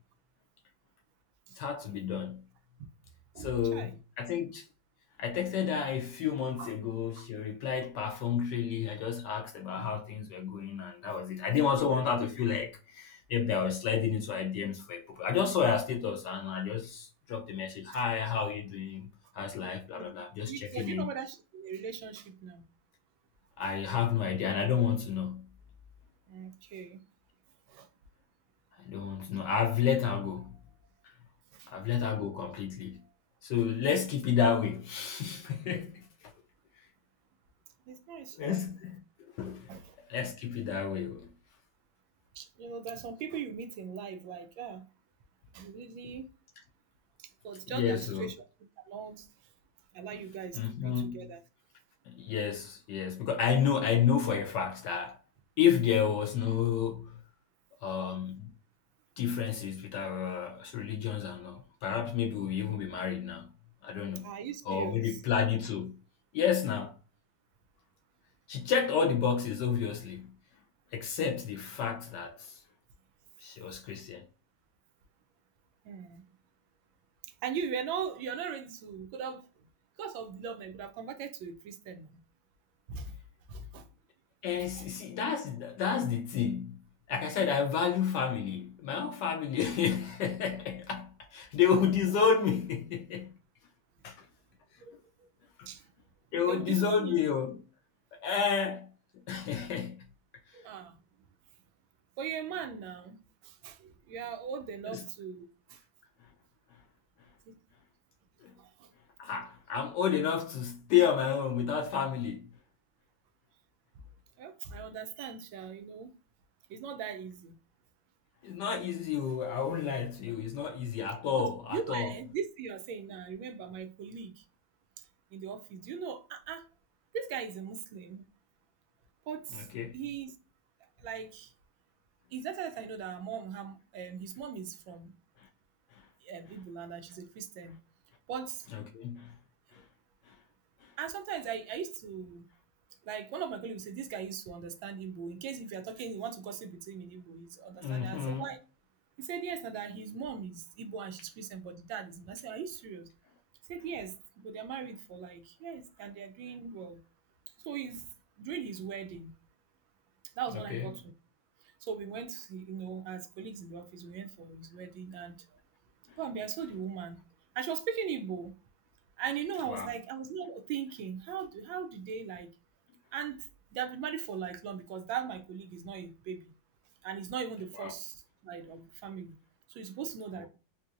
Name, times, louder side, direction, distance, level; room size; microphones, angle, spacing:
voice 1, 1.6-2.4 3.4-4.6 5.2-19.1 19.3-21.1 23.6-25.4 28.9-30.6 31.7-33.0 33.4-36.3 38.3-39.7 40.1-41.3 46.0-46.1 47.7-48.3 50.5-51.3 52.1-55.2 55.6-57.2 57.8-58.5 59.2-63.5 63.8-64.3 64.7-66.0 66.3-66.9 68.5-70.3 70.9-72.6 73.4-74.3 84.4-86.8 87.1-93.3 94.0-94.2 95.6-95.7 96.3-97.6 98.1-98.9 99.3-100.1 104.9-105.0 108.4-108.5 109.2-112.5 118.4-122.1 129.7-129.9 138.7-139.4 139.7-139.8 140.3-140.4 140.8-140.9 147.8-148.5 160.7-160.9 169.7-169.9 177.8-177.9 180.4-180.5, left 7 dB, 75° left, 1.1 m, -31 dB
voice 2, 3.3-4.0 6.6-6.7 7.2-7.3 9.7-9.9 19.9-20.1 20.4-22.6 26.3-27.0 27.7-27.9 31.5-31.7 37.9-38.6 38.9-39.0 39.7-40.0 42.3-44.9 45.5-46.3 47.2-48.3 48.9-49.3 49.9-51.4 64.2-65.2 75.8-76.3 77.2-79.5 80.0-82.2 82.9-83.2 83.5-83.9 84.6-84.8 94.8-95.3 95.7-95.9 96.5-97.2 100.5-101.0 102.2-105.8 107.5-107.6 108.6-108.9 114.4-116.1 116.7-117.5 121.3-124.4 125.3-126.7 127.1-128.2 129.3-129.7 129.9-130.3 131.0-131.5 132.3-135.1 136.2-137.8 138.3-138.7 141.0-142.4 143.0-148.6 149.2-153.1 153.7-157.0 157.6-158.1 158.4-159.3 160.2-161.1 161.6-165.5 166.2-167.2 167.5-168.6 169.2-172.5 173.1-176.5 177.0-179.4 179.7-180.5, right 7 dB, 80° right, 1.3 m, -40 dB
4.4 x 2.7 x 2.4 m
omnidirectional pair, 2.1 m